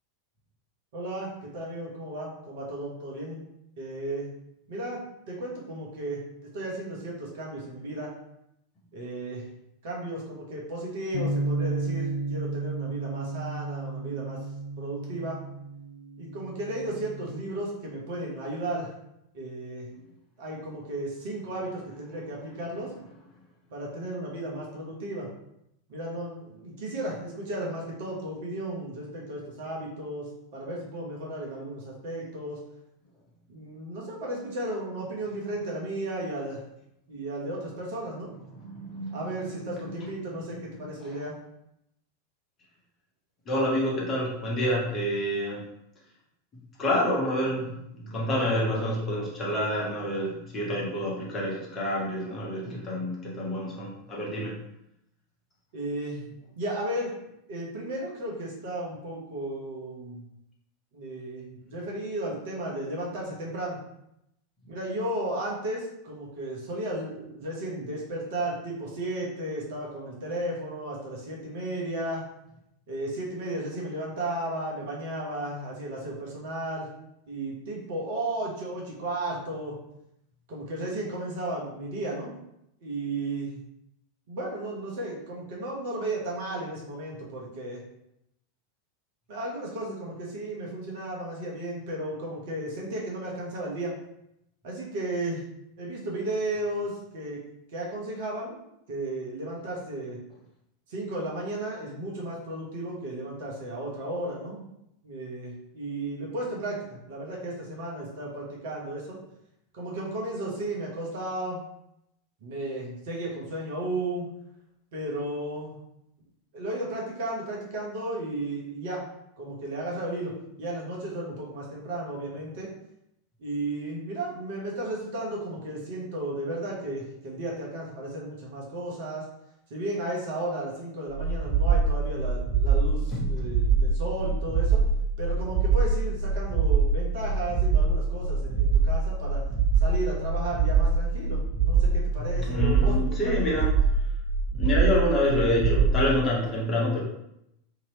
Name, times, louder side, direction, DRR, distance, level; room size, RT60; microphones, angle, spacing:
voice 1, 0.9-3.4 3.8-4.3 4.7-5.0 5.3-6.2 6.5-8.1 8.9-9.4 9.8-14.5 14.8-15.4 16.2-18.9 19.3-19.9 20.4-22.9 23.7-25.3 25.9-32.6 33.5-36.6 37.1-38.3 39.1-41.3 55.7-56.2 56.5-57.1 57.5-60.3 60.9-63.8 64.7-72.2 72.9-76.9 77.3-79.7 80.5-82.3 82.8-83.6 84.3-87.8 89.3-93.9 94.6-95.4 95.8-97.4 97.7-98.6 98.9-100.2 100.9-104.6 105.0-109.2 109.7-111.6 112.4-114.2 114.9-115.8 116.5-119.0 119.4-120.3 120.6-122.7 123.4-129.2 129.7-134.8 135.2-139.4 139.8-143.6, right 1 dB, 55° right, -3 dB, 0.9 m, -34 dB
Bass guitar, 11.1-17.4, right 2 dB, 70° left, 0.4 m, -33 dB
voice 2, 22.6-22.9 38.5-41.3 43.5-45.6 46.8-54.5 133.1-133.4 142.2-143.8 144.6-147.0, left 1 dB, 30° left, -4 dB, 1.0 m, -28 dB
sound 1, 131.1-146.0, right 4 dB, 25° right, 1.3 m, -24 dB
2.9 x 2.9 x 2.9 m, 0.80 s
figure-of-eight pair, 85°, 0 cm